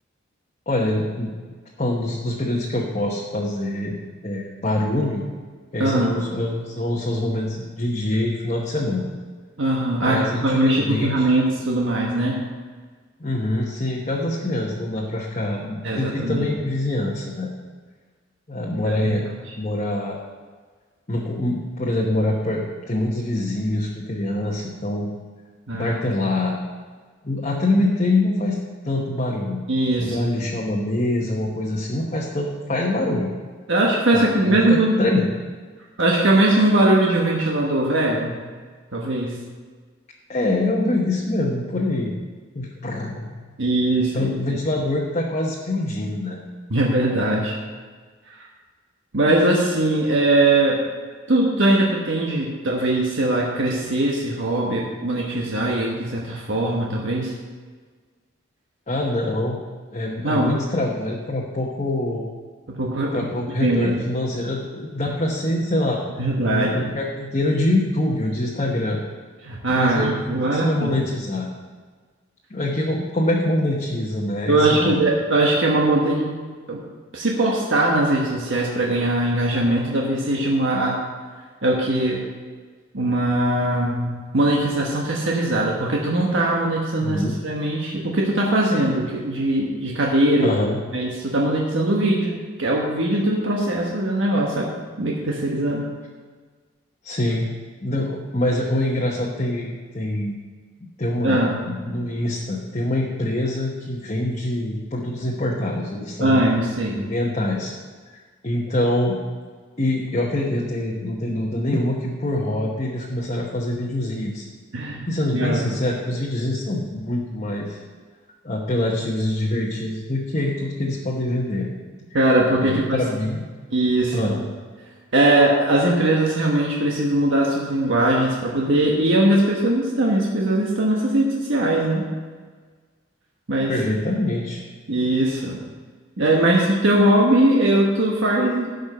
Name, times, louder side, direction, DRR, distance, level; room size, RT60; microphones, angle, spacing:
voice 1, 0.7-1.3 1.8-5.2 5.7-9.1 10.0-11.3 13.2-17.5 18.5-19.3 19.6-20.2 21.1-25.1 25.7-26.5 27.2-28.6 28.8-29.6 30.0-33.3 34.1-35.3 40.3-42.1 42.5-43.3 44.1-46.4 58.9-59.6 59.9-62.3 63.1-69.0 69.7-70.2 70.5-71.5 72.5-75.0 87.0-87.3 90.4-90.8 97.0-97.5 97.8-100.4 101.0-106.4 107.0-107.7 108.1-109.2 109.8-114.5 115.1-117.8 118.4-121.7 122.6-123.4 124.1-124.4 133.7-134.6, left 1 dB, 35° left, -3 dB, 1.0 m, -24 dB
voice 2, 5.8-6.2 9.6-12.4 15.8-16.5 18.8-19.3 25.7-25.9 29.7-30.2 33.7-35.0 36.0-38.4 38.9-39.4 43.6-44.6 46.7-47.6 48.3-48.5 49.1-50.8 51.3-57.3 60.2-60.5 62.7-63.3 63.6-64.0 66.2-66.9 69.4-71.0 74.5-76.3 76.7-76.8 77.1-81.0 81.6-82.2 82.9-90.5 90.9-92.3 92.6-94.7 95.0-95.9 101.2-101.6 106.2-107.1 114.7-115.1 115.3-115.7 122.1-123.0 123.7-124.3 125.1-132.1 133.5-133.7 134.9-135.6 136.2-138.7, right 1 dB, 70° right, -2 dB, 1.3 m, -20 dB
11.5 x 5.3 x 6.7 m, 1.5 s
head